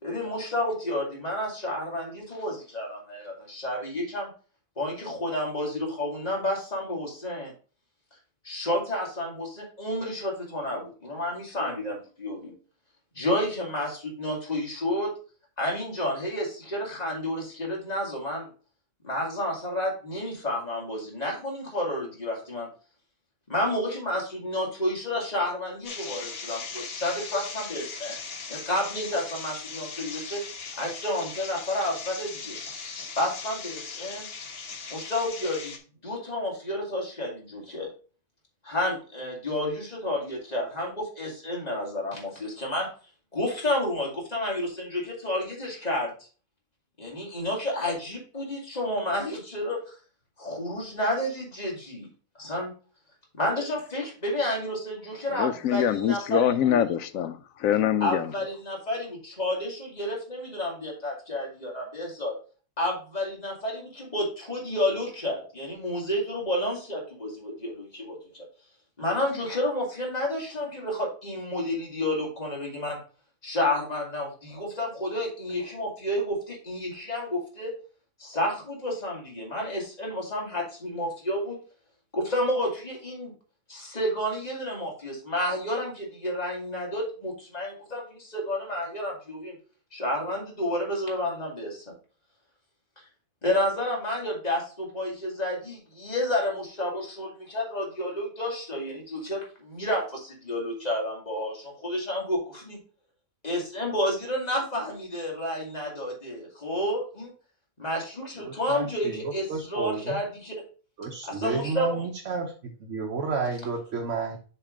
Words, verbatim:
ببین مشتاق تیاردی، من از شهروندی تو بازی کردم حقیقتا. شب یکم با اینکه خودم بازی رو خوابوندم بستم به حسین. شات اصلا حسین عمری شات تو نبود، اینو من میفهمیدم تو پیوویم. جایی که مسعود ناتویی شد، امین جان هی استیکر خنده و اسکلت نذار، من مغزم اصلا رد نمیفهمم بازی. نکن این کارا رو دیگه. وقتی من من موقعی که مسعود ناتویی شد از شهروندی تو وارد شدم، شب بستم به اسم قبل اینکه اصلا مسعود ناتویی بشه عکس آمتن نفر اول دیگه بستم به اسم. مشتاق تیاردی دو تا مافیا رو تاش کردی جوکر، هم داریوش رو تارگت کرد، هم گفت اس ان به نظرم مافیاست که من گفتم رو ما گفتم امیرحسین جوکر تارگتش کرد. یعنی اینا که عجیب بودید شما، من چرا خروج ندادید جدی؟ اصلا من داشتم فکر ببین امیرحسین جوکر اولین نفر راهی نداشتم فرنم میگم اولین نفری بود چالش رو گرفت، نمیدونم دقت کردی یا نه بهزاد، اولین نفری بود که با تو دیالوگ کرد، یعنی موضع تو رو بالانس کرد تو بازی با دیالوگی که با تو کرد. منم جوکر رو مافیا نداشتم که بخواد این مدلی دیالوگ کنه بگی من شهروندم دیگه. گفتم خدا این یکی مافیایی گفته این یکی هم گفته، سخت بود واسم دیگه. من اس ان واسم حتمی مافیا بود. گفتم آقا توی این سگانه یه دونه مافیاست، مهیارم که دیگه رنگ نداد مطمئن گفتم توی این سگانه مهیارم پیوویم شهروند، دوباره بذار ببندم به اس ان. به نظرم من یا دست و پایی که زدی یه ذره مشتبه شل میکرد را دیالوگ داشت، یعنی جوکر میرفت واسه دیالوگ کردن باهاشون. خودش هم گفتی اس ام بازی رو نفهمیده رای نداده، خب این مشکوک شد. تو هم جایی که اصرار کردی که اصلا مشتبه میچرخید دیگه، اون رای داد به من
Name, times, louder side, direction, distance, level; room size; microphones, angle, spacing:
voice 1, 0.0-4.3 4.8-7.5 8.4-12.5 13.1-15.1 15.6-18.5 19.0-22.7 23.5-28.2 28.5-30.4 30.8-34.3 34.9-35.7 36.0-37.9 38.6-42.9 43.3-46.1 47.0-49.9 50.4-52.1 52.4-52.7 53.3-56.8 58.0-62.4 62.8-68.4 69.0-73.0 73.4-77.7 78.2-81.6 82.1-83.3 83.7-89.5 89.9-91.8 93.4-102.8 103.4-107.3 107.8-110.6 111.2-112.0, left 1 dB, 30° left, 2.3 m, -30 dB
sound 1, 25.8-35.8, left 5 dB, 50° left, 1.1 m, -39 dB
voice 2, 55.3-58.3, left 9 dB, 85° left, 1.1 m, -24 dB
voice 3, 108.4-110.2 111.0-112.5 112.8-114.4, right 4 dB, 70° right, 1.3 m, -31 dB
6.8 x 3.3 x 4.9 m
omnidirectional pair, 1.4 m